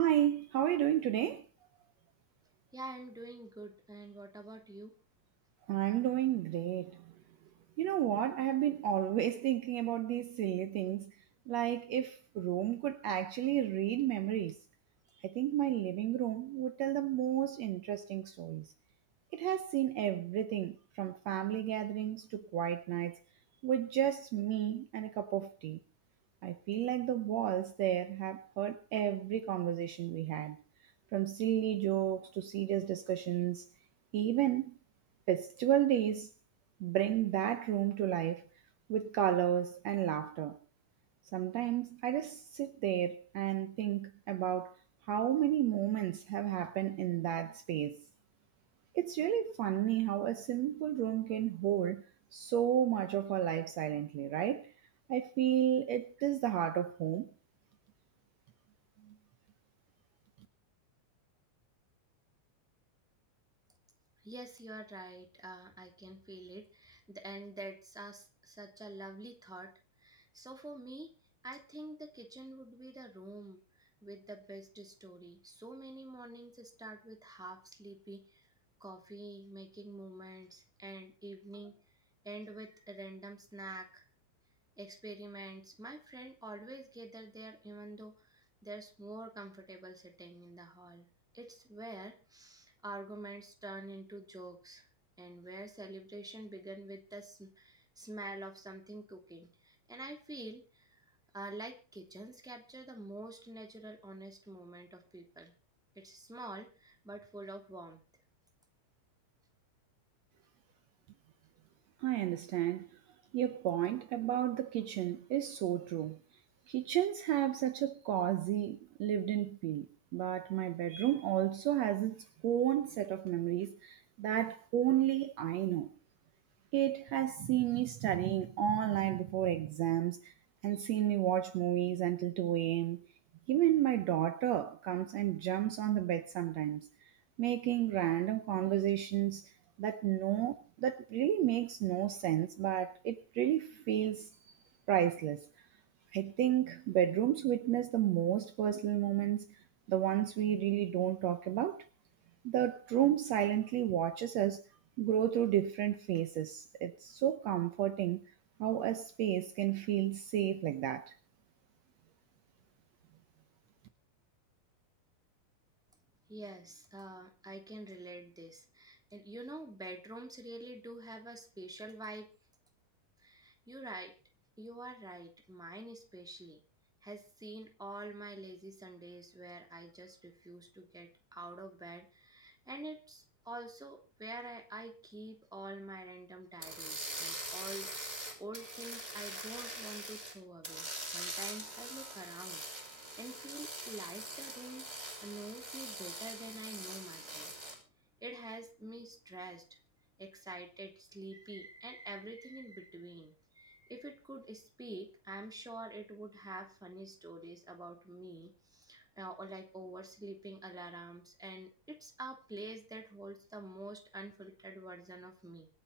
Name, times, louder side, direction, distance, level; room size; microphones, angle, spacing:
voice 1, 0.0-1.4 5.7-7.0 7.8-11.1 11.5-14.6 15.2-18.7 19.3-23.2 23.6-25.8 26.4-30.6 31.1-33.6 34.1-34.7 35.3-36.3 36.8-38.4 38.9-40.6 41.3-44.7 45.1-48.0 48.9-52.0 52.3-54.7 55.1-57.3 112.0-112.9 113.3-116.2 116.7-119.9 120.1-122.2 122.4-125.9 126.7-130.3 130.6-133.1 133.5-136.9 137.4-139.4 139.8-144.3 144.9-145.5 146.1-149.4 149.9-151.8 152.5-154.6 155.0-158.2 158.6-161.1, right 12 dB, 70° right, 2.0 m, -32 dB
voice 2, 2.7-4.9 64.2-69.7 70.0-71.1 71.4-78.5 78.8-81.7 82.2-84.0 84.8-91.1 91.3-94.9 95.2-101.0 101.3-105.5 105.9-108.0 166.3-172.3 173.2-174.1 174.6-176.6 177.0-192.6 192.9-197.6 198.2-199.8 200.2-215.7, right 2 dB, ahead, 2.6 m, -48 dB
Welding machine, 186.6-190.3 190.6-197.7, right 1 dB, 25° right, 7.0 m, -43 dB
26.0 x 9.9 x 4.2 m
omnidirectional pair, 3.4 m